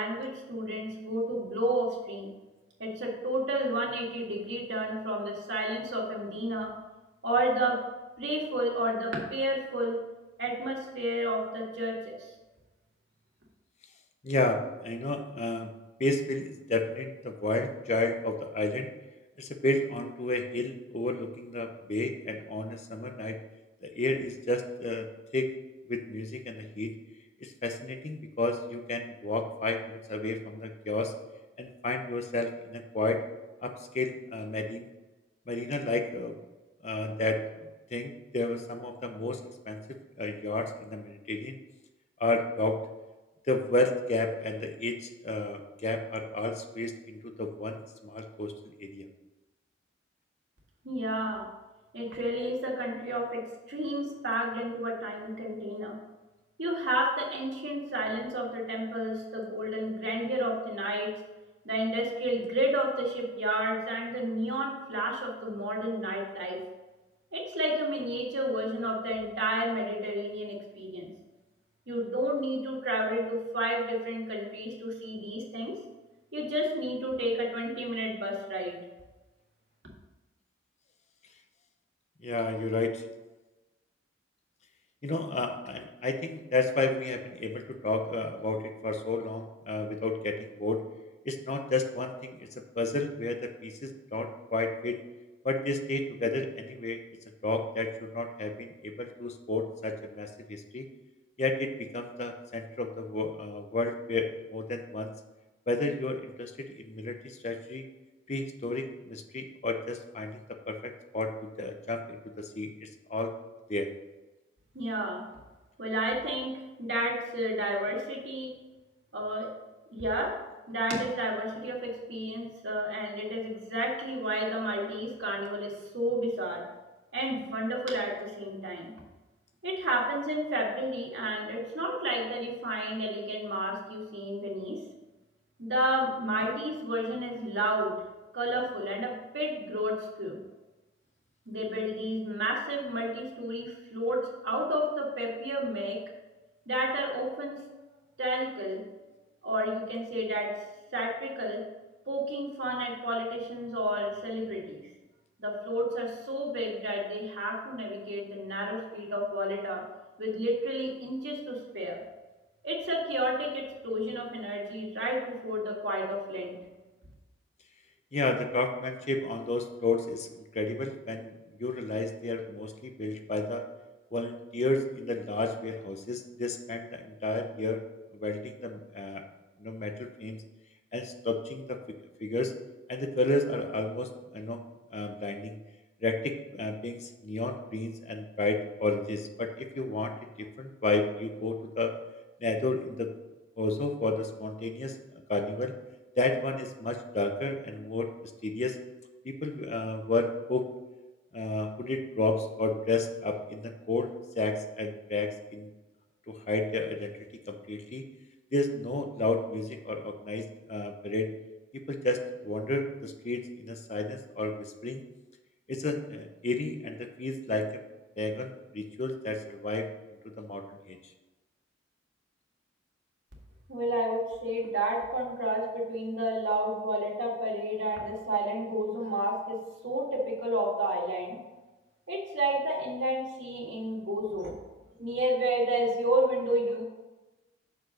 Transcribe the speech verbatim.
language students go to glow of stream. It's a total one hundred eighty degree turn from the silence of Medina or the prayerful or the prayerful atmosphere of the churches. Yeah, I know. Uh, Paceville is definitely the wild child of the island. It's built onto a hill overlooking the bay, and on a summer night, the air is just uh, thick with music and the heat. It's fascinating because you can walk five minutes away from the kiosk and find yourself in a quiet, upscale uh, marine, marina like uh, uh, that thing. There were some of the most expensive uh, yachts in the Mediterranean are docked. The wealth gap and the age uh, gap are all squeezed into the one small coastal area. Yeah, it really is a country of extremes packed into a tiny container. You have the ancient silence of the temples, the golden grandeur of the nights, the industrial grid of the shipyards, and the neon flash of the modern nightlife. It's like a miniature version of the entire Mediterranean experience. You don't need to travel to five different countries to see these things. You just need to take a twenty minute bus ride. Yeah, you're right. You know, uh, I, I think that's why we have been able to talk uh, about it for so long uh, without getting bored. It's not just one thing, it's a puzzle where the pieces don't quite fit, but they stay together anyway. It's a dog that should not have been able to support such a massive history, yet it becomes the center of the wo- uh, world where more than once. Whether you're interested in military strategy, prehistoric mystery, or just finding the perfect spot to ju- jump into the sea, it's all there. Yeah, well, I think that's uh, diversity. Uh, yeah, that is diversity of experience, uh, and it is exactly why the Maltese Carnival is so bizarre and wonderful at the same time. It happens in February, and it's not like the refined, elegant mask you see in Venice. The Maltese version is loud, colorful, and a bit grotesque. They build these massive multi-story floats out of the papier make that are often satirical, or you can say that satirical, poking fun at politicians or celebrities. The floats are so big that they have to navigate the narrow street of Valletta with literally inches to spare. It's a chaotic explosion of energy right before the quiet of Lent. Yeah, the craftsmanship on those floats is incredible when you realize they are mostly built by the volunteers in the large warehouses. They spend the entire year welding the uh, you know, metal frames and sculpting the fig- figures, and the colors are almost you know uh, blinding. Erratic uh, pinks, neon greens, and bright oranges. But if you want a different vibe, you go to the Nador in the Gozo for the spontaneous carnival. That one is much darker and more mysterious. People uh, were hooked, uh, hooded props or dressed up in the cold sacks and bags in, to hide their identity completely. There's no loud music or organized uh, parade. People just wander the streets in a silence or whispering. It's a uh, eerie and it feels like a pagan ritual that survived into the modern age. Well, I would say that contrast between the loud Valletta parade and the silent Gozo mask is so typical of the island. It's like the inland sea in Gozo, near where the Azure window you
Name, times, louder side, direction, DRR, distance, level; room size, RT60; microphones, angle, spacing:
voice 1, 0.0-2.3 2.8-6.7 7.2-7.8 8.2-10.0 10.4-12.2 50.8-51.4 51.9-53.4 53.7-56.0 56.6-61.1 61.6-66.6 67.3-71.1 71.9-75.7 76.3-78.8 114.7-115.2 115.8-116.5 116.8-118.5 119.1-119.5 119.9-120.3 120.7-126.6 127.1-128.9 129.6-134.8 135.6-137.9 138.3-140.4 141.5-144.2 144.4-146.0 146.7-147.6 148.2-148.8 149.4-150.5 150.9-151.6 152.1-154.9 155.4-159.8 160.2-162.0 162.6-166.5 223.7-229.6 229.8-231.4 232.1-234.5 234.9-236.8, right 1 dB, 85° right, -1 dB, 2.0 m, -31 dB
voice 2, 14.2-15.7 16.0-18.9 19.4-23.4 23.8-25.1 25.3-25.5 25.9-26.9 27.4-31.1 31.6-33.2 33.6-34.9 35.5-36.4 36.8-37.4 37.9-39.4 39.7-39.8 40.2-41.6 42.2-42.8 43.5-48.5 48.8-49.1 82.2-83.0 85.0-90.8 91.2-92.5 92.8-95.0 95.4-97.0 97.4-100.8 101.4-105.1 105.7-107.8 108.3-113.3 113.7-113.9 168.1-171.3 171.6-173.6 174.1-177.8 178.2-179.2 179.6-180.4 180.9-181.8 182.2-182.5 182.9-184.6 184.9-185.6 186.0-191.9 192.4-193.1 193.6-194.9 195.3-195.7 196.2-198.1 198.4-198.8 199.2-200.7 201.3-204.1 204.4-205.7 206.3-207.1 207.5-208.0 208.5-211.3 211.9-215.0 215.7-217.7 218.2-219.9 220.4-221.0, left 2 dB, 40° left, 6 dB, 0.7 m, -32 dB
6.7 x 4.7 x 6.3 m, 1.1 s
head